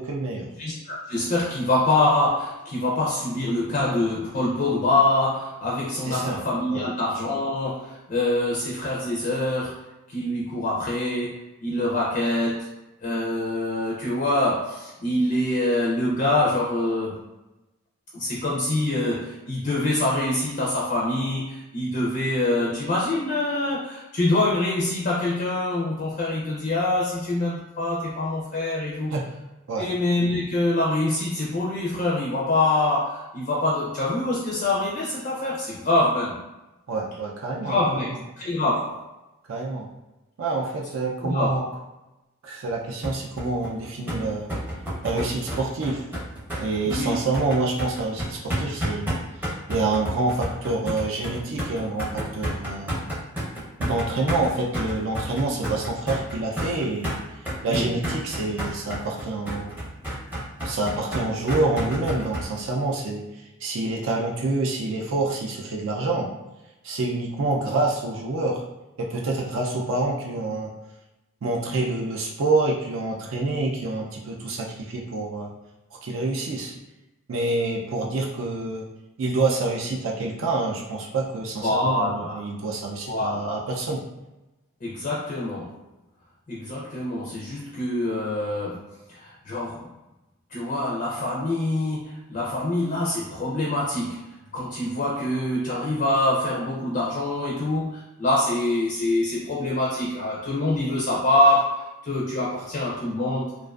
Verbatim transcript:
aucun meilleur. J'espère j'espère qu'il va pas qu'il va pas subir le cas de Paul Pogba avec son C'est affaire ça, familiale voilà. d'argent, heu, ses frères et sœurs qui lui courent après, il le rackette, heu, tu vois? Il est, heu, le gars genre, heu, c'est comme si, heu, il devait sa réussite à sa famille, il devait, heu, tu imagines, heu, tu dois une réussite à quelqu'un ou ton frère il te dit: «Ah si tu m'aimes pas, tu es pas mon frère» et tout. Ouais, Eh mais mec, heu, la réussite, c'est pour lui frère, il va pas il va pas de tu as vu où est-ce que c'est arrivé cette affaire? C'est grave même, ouais, ouais, carrément, grave mec, c'est très grave, carrément. Ouais, en fait, c'est grave. comment c'est la question, c'est comment on définit la la réussite sportive et Oui, sincèrement, moi, je pense que la réussite sportive, c'est il y a un grand facteur, heu, génétique et un grand facteur, heu, d'entraînement. En fait, le l'entraînement, c'est pas son frère qui l'a fait et la oui, génétique, c'est ça appartient au ça appartient au joueur en lui-même. Donc sincèrement, c'est s'il est talentueux, s'il est fort, s'il se fait de l'argent, c'est uniquement grâce au joueur et peut-être grâce aux parents qui lui ont montré le le sport et qui l'ont entraîné et qui ont un petit peu tout sacrifié pour, heu, pour qu'il réussisse. Mais pour dire qu'il doit sa réussite à quelqu'un, je pense pas que sincèrement, heu, voilà, il doit sa réussite à à voilà, personne. exactement, exactement. C'est juste que, heu, genre, tu vois, la famille la famille là, c'est problématique. Quand ils voient que tu arrives à faire beaucoup d'argent et tout, là, c'est c'est c'est problématique, hein. Tout le monde, il veut sa part, te tu appartiens à tout le monde.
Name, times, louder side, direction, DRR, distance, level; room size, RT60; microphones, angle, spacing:
voice 1, 0.0-0.5 6.1-6.4 6.7-6.9 29.1-29.2 29.7-29.9 36.9-38.2 39.5-39.9 40.4-41.6 42.4-44.5 45.0-46.0 46.6-53.0 53.8-57.2 57.6-59.7 60.6-63.3 63.6-66.3 66.8-68.6 69.0-70.7 71.4-75.5 75.9-76.7 77.3-78.9 79.2-84.0, right 2 dB, 70° right, -1 dB, 0.4 m, -27 dB
voice 2, 0.6-9.8 10.1-12.7 13.0-17.2 18.1-29.1 29.8-36.4 37.6-38.1 38.4-39.0 41.2-41.5 46.9-47.2 57.7-58.0 81.6-82.4 83.1-83.6 84.8-85.8 86.5-89.9 90.5-94.2 94.5-103.6, left 2 dB, 40° left, -5 dB, 0.4 m, -25 dB
sound 1, 43.0-62.4, equal, 10° right, 0.5 m, -31 dB
2.4 x 2.3 x 2.3 m, 0.99 s
head